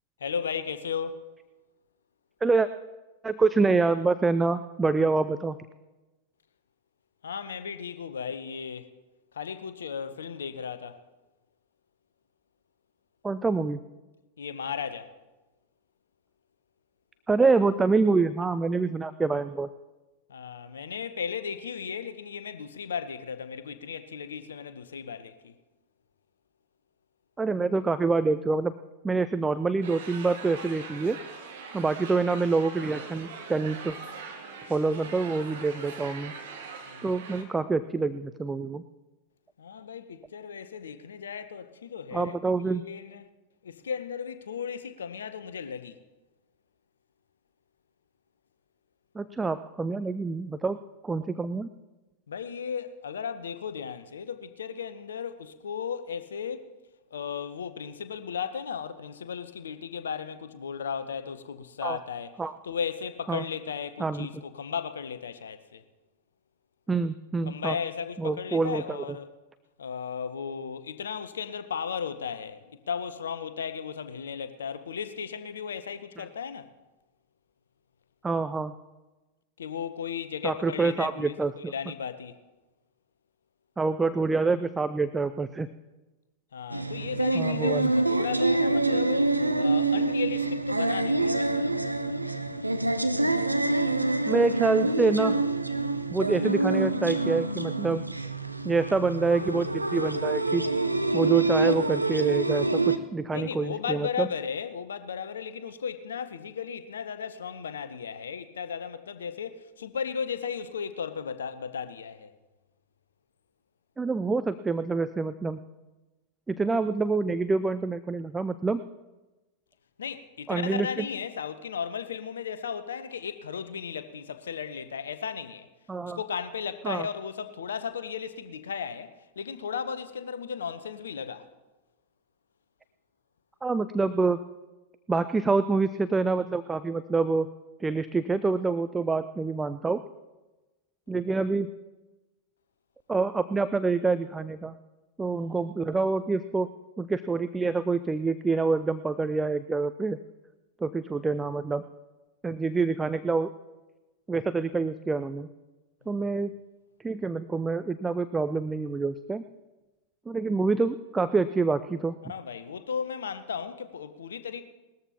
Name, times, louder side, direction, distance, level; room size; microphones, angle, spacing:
voice 1, 0.2-1.3 7.2-8.9 9.3-11.0 14.4-15.1 20.3-25.5 36.8-37.1 39.6-43.3 43.6-46.0 52.3-56.7 57.1-62.3 62.6-65.8 67.5-69.3 69.8-76.7 79.6-82.4 86.5-91.7 103.3-112.3 120.0-125.7 126.0-131.5 145.3-145.5 156.0-156.2 162.2-164.6, left 7 dB, 65° left, 0.8 m, -35 dB
voice 2, 3.2-5.6 13.2-13.8 17.3-19.7 27.4-28.7 29.0-31.2 31.7-34.0 34.7-36.3 37.0-38.8 42.1-42.8 49.2-50.8 51.0-51.7 61.8-62.0 62.4-62.5 63.3-63.4 64.0-64.3 66.9-67.8 68.2-69.0 76.2-76.3 78.2-78.7 80.4-81.7 83.8-85.7 87.3-87.9 94.2-95.4 96.1-98.0 98.6-100.6 101.1-104.3 114.0-115.6 116.5-118.8 120.5-121.1 125.9-126.2 126.8-127.1 133.6-134.4 135.1-137.5 137.8-140.0 141.1-141.7 143.1-144.8 145.2-146.7 147.0-150.2 150.8-151.8 152.4-153.5 154.3-155.5 156.1-156.5 157.0-159.4 160.3-162.1, right 4 dB, 10° right, 0.4 m, -26 dB
sound 1, 29.8-37.4, right 5 dB, 60° right, 1.8 m, -42 dB
sound 2, 86.7-103.0, right 2 dB, 85° right, 0.6 m, -26 dB
20.0 x 13.5 x 2.9 m
figure-of-eight pair, 90°, 0 cm